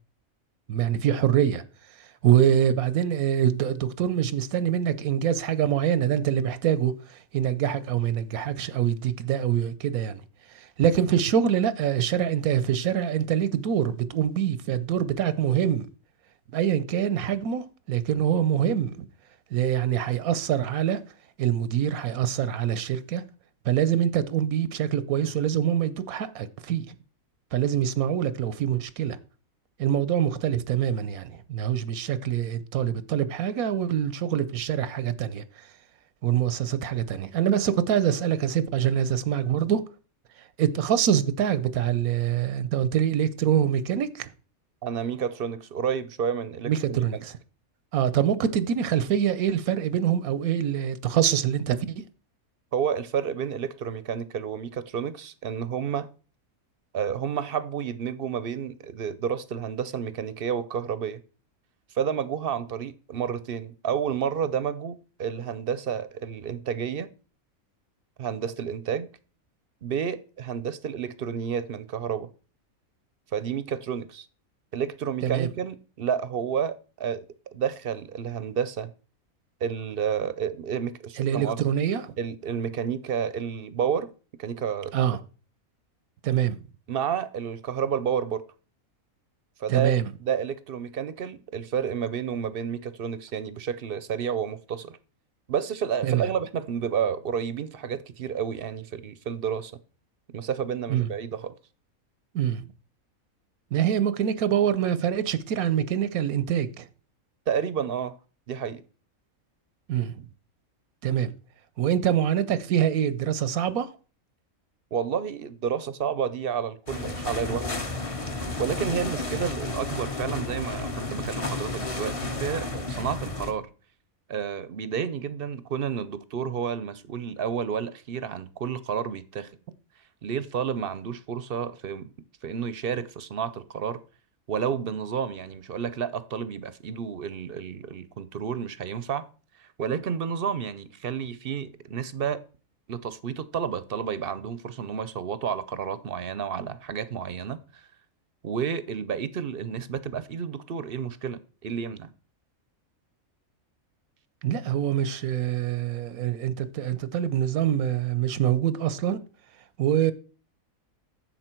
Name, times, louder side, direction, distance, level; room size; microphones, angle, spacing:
voice 1, 0.7-1.6 2.2-10.2 10.5-15.9 16.5-18.9 19.5-21.0 21.4-23.2 23.7-26.9 27.5-29.2 29.8-35.4 36.2-39.8 40.6-44.3 46.7-47.3 47.9-52.0 75.2-75.5 81.2-82.1 84.9-85.2 86.2-86.5 89.7-90.1 96.0-96.3 100.9-101.1 102.3-102.6 103.7-106.9 109.9-110.3 111.0-111.3 111.8-113.9 154.4-159.2 159.8-160.1, right 9 dB, 90° right, 1.2 m, -25 dB
voice 2, 44.8-47.2 52.7-56.1 56.9-61.2 61.9-67.1 68.2-69.1 69.8-72.3 73.3-74.3 74.7-77.2 77.5-78.9 79.6-81.7 82.2-84.1 84.4-85.0 86.9-88.4 89.6-95.0 95.5-99.7 100.3-101.5 107.5-108.2 108.5-108.8 114.9-117.9 118.6-123.7 124.3-129.5 130.2-132.1 132.4-134.0 134.5-139.3 139.6-142.4 142.9-147.6 148.4-152.1, right 7 dB, 55° right, 0.7 m, -30 dB
sound 1, 116.9-123.5, left 2 dB, 25° left, 1.0 m, -32 dB
10.0 x 7.1 x 4.4 m
omnidirectional pair, 1.5 m